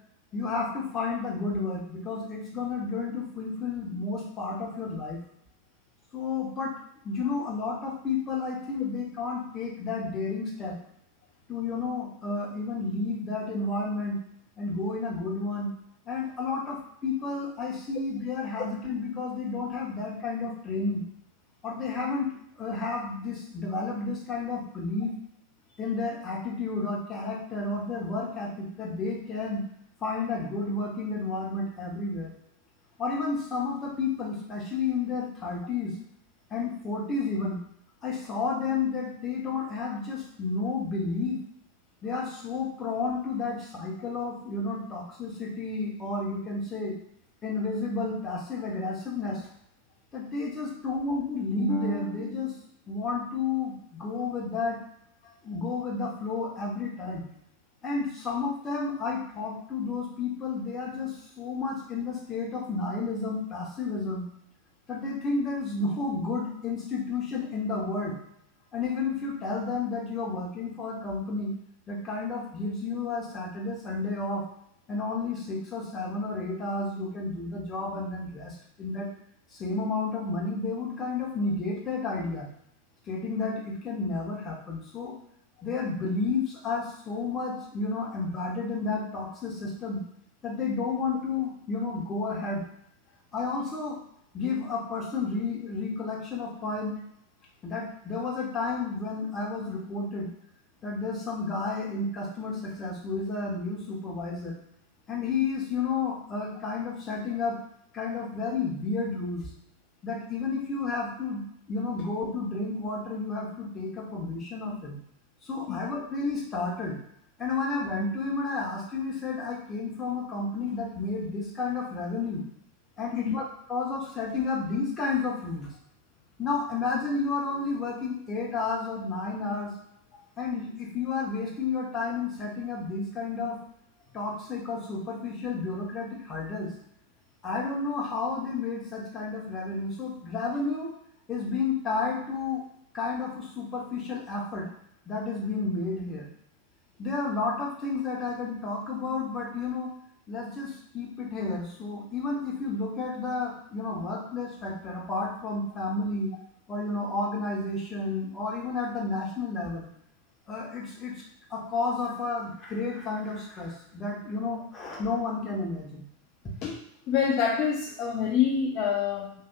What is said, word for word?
you have to find the good work because it's gonna going to fulfill most part of your life. So, but you know, a lot of people, I think they can't take that daring step to, you know, uh, even leave that environment and go in a good one. And a lot of people I see they are hesitant because they don't have that kind of training, or they haven't uh, have this developed this kind of belief in their attitude or character or their work ethic that they can find a good working environment everywhere. Or even some of the people, especially in their thirties and forties even, I saw them that they don't have just no belief. They are so prone to that cycle of, you know, toxicity, or you can say invisible passive aggressiveness, that they just don't want to leave there. They just want to go with that, go with the flow every time. And some of them, I talk to those people, they are just so much in the state of nihilism, passivism, that they think there is no good institution in the world. And even if you tell them that you are working for a company that kind of gives you a Saturday, Sunday off, and only six or seven or eight hours you can do the job and then rest in that same amount of money, they would kind of negate that idea, stating that it can never happen. So their beliefs are so much, you know, embedded in that toxic system that they don't want to, you know, go ahead. I also give a personal re- recollection of mine that there was a time when I was reported that there's some guy in customer success who is a new supervisor, and he is, you know, uh, kind of setting up kind of very weird rules that even if you have to, you know, go to drink water, you have to take a permission of him. So I was really startled. And when I went to him and I asked him, he said, I came from a company that made this kind of revenue. And it was because of setting up these kinds of rules. Now imagine you are only working eight hours or nine hours, and if you are wasting your time in setting up these kind of toxic or superficial bureaucratic hurdles, I don't know how they made such kind of revenue. So revenue is being tied to kind of a superficial effort that is being made here. There are a lot of things that I can talk about, but you know, let's just keep it here. So even if you look at the, you know, workplace factor apart from family or, you know, organization or even at the national level, uh, it's it's a cause of a great kind of stress that, you know, no one can imagine. Well, that is a very uh,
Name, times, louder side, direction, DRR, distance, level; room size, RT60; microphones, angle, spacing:
voice 1, 0.3-5.2 6.1-6.7 7.0-10.7 11.5-14.2 14.6-15.7 16.0-21.0 21.6-22.3 22.6-25.1 25.8-29.6 30.0-32.4 33.0-35.9 36.5-37.7 38.0-41.4 42.0-47.0 47.4-49.5 50.1-52.6 52.9-54.8 55.4-57.3 57.8-64.2 64.9-68.2 68.7-71.5 71.9-74.4 74.9-79.1 79.5-82.5 83.1-85.2 85.6-90.0 90.4-92.6 93.3-94.0 94.3-97.0 97.6-100.3 100.8-104.6 105.1-107.6 107.9-109.5 110.0-115.0 115.4-117.0 117.4-122.4 123.0-123.4 123.7-125.7 126.4-129.7 130.4-133.6 134.1-136.7 137.4-140.9 141.3-142.6 142.9-144.7 145.1-146.3 147.0-149.9 150.3-156.3 156.7-159.9 160.5-161.1 161.5-166.0, left 4 dB, 20° left, -4 dB, 1.0 m, -31 dB
voice 2, 167.1-169.3, left 7 dB, 40° left, 0 dB, 0.4 m, -26 dB
3.8 x 2.7 x 2.3 m, 0.73 s
figure-of-eight pair, 90°, 0 cm